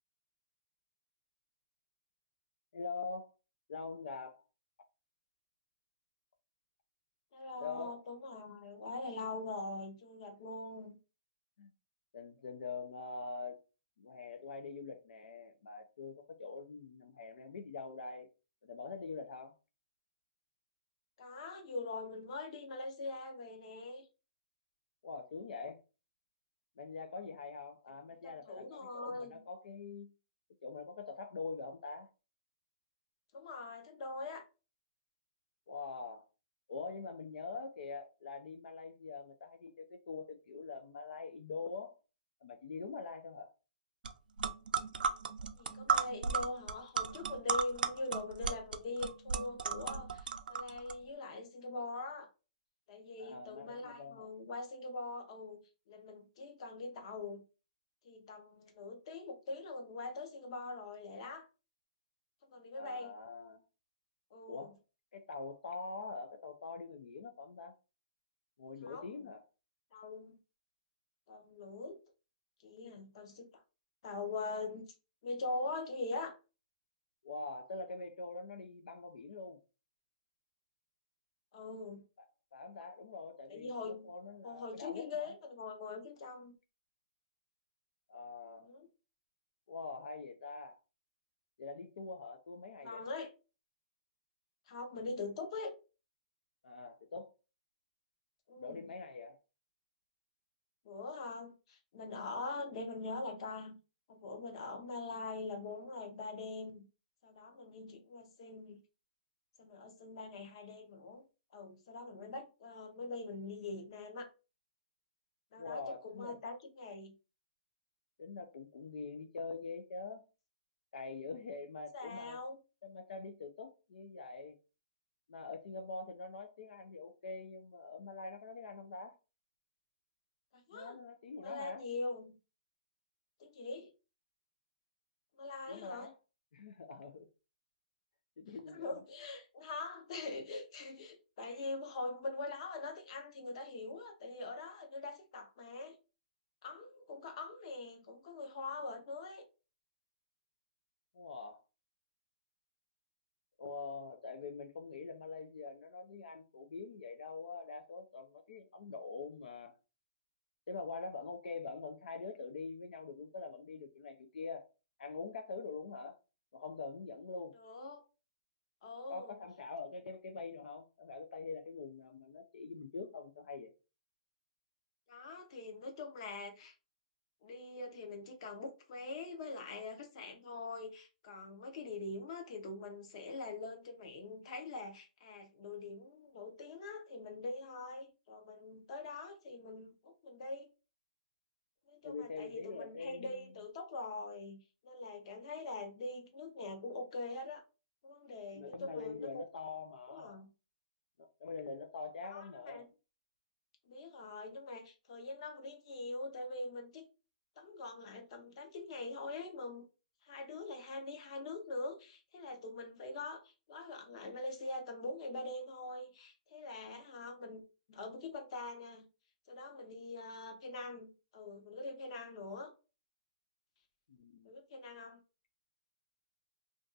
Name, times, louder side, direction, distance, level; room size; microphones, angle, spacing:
voice 1, 2.7-3.3 3.7-4.4 7.6-8.0 11.6-11.7 12.1-13.6 14.0-18.3 18.6-19.5 25.0-25.8 26.8-30.1 30.6-32.1 35.7-36.3 36.7-42.0 42.4-43.5 53.2-54.3 62.8-63.6 64.5-64.8 65.1-67.7 68.6-69.4 77.2-79.6 82.2-82.3 82.5-85.3 88.1-88.7 89.7-90.8 91.6-93.0 96.6-97.3 98.6-99.4 115.6-116.4 118.2-120.2 120.9-122.4 122.8-124.6 125.3-129.2 130.7-131.8 135.7-136.1 136.5-137.3 138.4-139.0 151.1-151.6 153.6-159.7 160.7-164.7 165.0-166.2 166.5-167.6 169.1-173.7 192.0-193.3 198.5-200.4 201.2-202.9 224.1-224.5, left 4 dB, 75° left, 0.5 m, -44 dB
voice 2, 7.3-11.0 21.2-24.0 28.2-29.4 33.3-34.4 45.6-52.3 52.9-57.4 58.0-61.5 62.5-63.1 64.3-64.7 68.8-69.3 69.9-70.4 71.3-72.0 72.6-73.6 74.0-74.9 75.2-76.4 81.5-82.0 83.5-84.1 84.4-86.5 88.6-88.9 92.8-93.3 94.7-95.7 98.5-98.9 100.8-103.8 104.1-106.8 107.2-108.8 109.6-111.2 111.5-114.3 115.5-117.1 121.9-122.6 130.5-131.0 131.4-132.3 133.4-133.9 135.4-136.1 138.7-146.0 146.6-149.4 167.5-168.0 168.8-169.4 175.1-176.7 177.4-190.7 191.9-197.6 198.0-199.5 200.1-200.5 202.3-202.9 203.9-207.0 207.6-209.8 210.2-217.6 217.9-219.1 219.5-222.7 224.4-225.2, left 3 dB, 40° left, 0.8 m, -43 dB
sound 1, 44.0-44.1 44.4-50.9, right 5 dB, 90° right, 0.4 m, -35 dB
2.5 x 2.3 x 3.8 m
hypercardioid pair, 170°, 5 cm